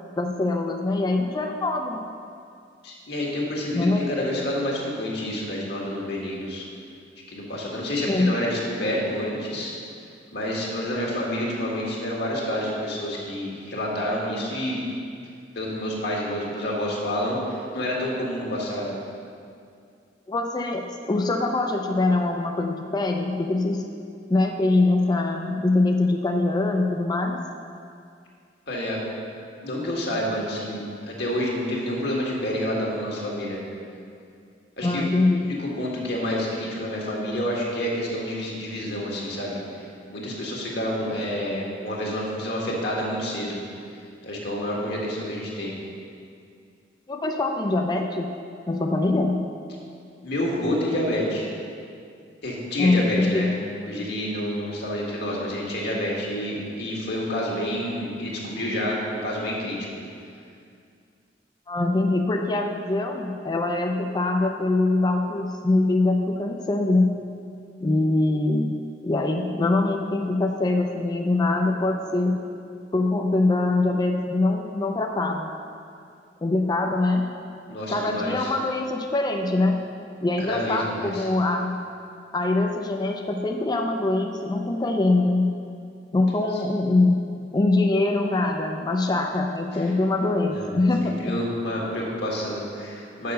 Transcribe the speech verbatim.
das células, né, e aí ele gera um nódulo. E aí eu percebi que Né, ele tem não cada vez ficado mais frequente isso, né, de nódulos benignos. Acho que no passado, não sei se é porque não Sim. era descoberto antes, mas pelo menos na minha família ultimamente tiveram vários casos de pessoas que relataram isso e, pelo que meus pais e meus meus avós falam, não era tão comum no passado. Você os seus avós já tiveram alguma coisa de pele? Porque vocês, né, têm essa descendência de italiano e tudo mais. Olha, não que eu saiba, assim, até hoje não tive nenhum problema de pele relatado na nossa família. Acho que Ah, o entendi. único ponto que é mais crítico na minha família, eu acho que é a questão de de visão, assim, sabe. Muitas pessoas ficaram, eh, com a visão visão afetada muito cedo. Acho que é o maior problema que a gente tem. E o pessoal tem diabetes na sua família? Meu avô tem diabetes. Ele tinha diabetes, Hum. né, hoje ele não não estava entre nós, mas ele tinha diabetes e e foi um caso bem ele descobriu já um caso bem crítico. Ah, entendi, porque a visão, ela é afetada pelos altos níveis de açúcar no sangue, né. E e aí, normalmente quem fica cego, assim, meio do nada, pode ser por conta da diabetes não não tratada. Complicado, né. Nossa, Cada dia é demais. uma doença diferente, né. E é Cada vez engraçado mais. como a a herança genética sempre é uma doença, não com terreno, não com um um um dinheiro, nada, uma chácara, é sempre uma doença. Não, sempre é uma preocupação. Mas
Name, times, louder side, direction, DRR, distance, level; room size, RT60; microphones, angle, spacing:
voice 1, 0.2-2.0 3.7-4.1 8.1-8.3 20.3-23.8 24.3-27.4 34.8-35.6 47.1-48.3 48.7-49.5 52.8-53.6 61.7-67.1 67.8-68.8 69.0-72.4 72.9-75.5 76.4-77.3 77.9-79.9 80.2-81.8 82.3-85.5 86.1-87.2 87.5-91.4, left 2 dB, 25° left, 3 dB, 0.4 m, -23 dB
voice 2, 2.8-6.7 7.3-9.7 10.3-14.8 15.5-18.9 28.7-29.0 29.6-33.6 34.8-35.0 35.4-39.6 40.1-43.6 44.2-45.7 50.2-51.5 52.4-53.5 53.8-59.8 77.7-78.5 80.4-81.3 89.8-89.9 90.5-90.7 91.0-93.3, equal, 65° left, -3 dB, 1.6 m, -28 dB
6.6 x 5.2 x 6.6 m, 2.3 s
head